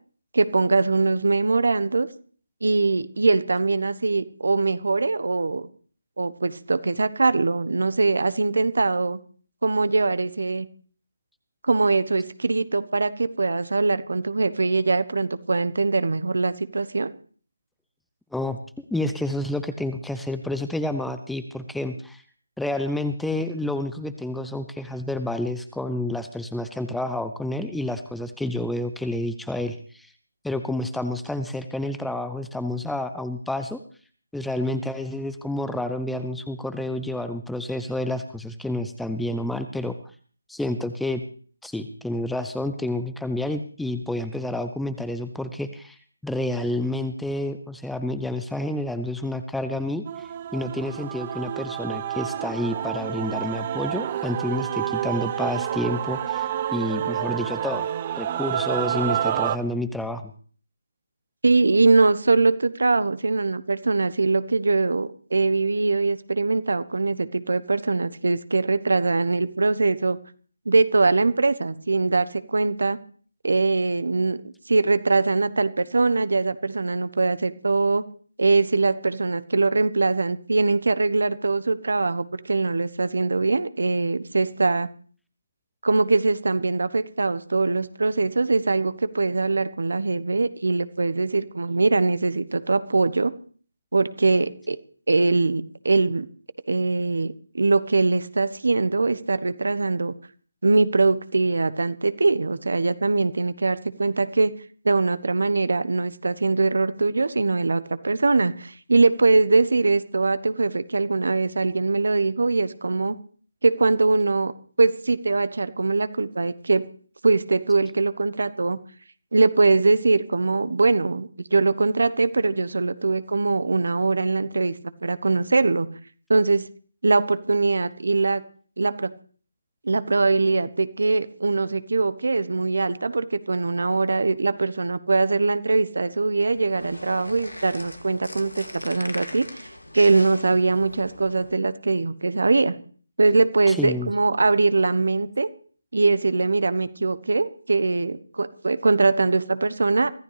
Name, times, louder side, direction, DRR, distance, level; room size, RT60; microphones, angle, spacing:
voice 1, 0.3-2.1 2.6-5.7 6.2-9.2 9.6-10.7 11.6-17.1 61.4-70.2 70.6-73.0 73.4-74.4 74.7-78.0 78.4-84.9 85.8-93.3 93.9-94.8 95.1-96.3 96.7-100.1 100.6-104.5 104.8-113.1 113.6-114.5 114.8-116.8 117.2-118.8 119.3-124.7 125.0-125.9 126.3-126.7 127.0-128.4 128.8-129.1 129.8-139.7 139.9-142.7 143.2-145.5 145.9-150.1, right 3 dB, 60° right, 15 dB, 1.2 m, -22 dB
voice 2, 18.3-22.2 22.6-30.1 30.4-33.8 34.3-40.0 40.5-41.2 41.6-46.0 46.2-57.9 58.2-60.3 143.7-144.1, left 1 dB, ahead, 9 dB, 0.7 m, -29 dB
Male singing / Female singing / Musical instrument, 50.1-59.6, right 10 dB, 25° right, 1.0 m, -28 dB
sound 1, 136.5-141.5, left 1 dB, 90° left, 2.6 m, -40 dB
24.5 x 15.0 x 3.4 m, 0.44 s
figure-of-eight pair, 155°, 0 cm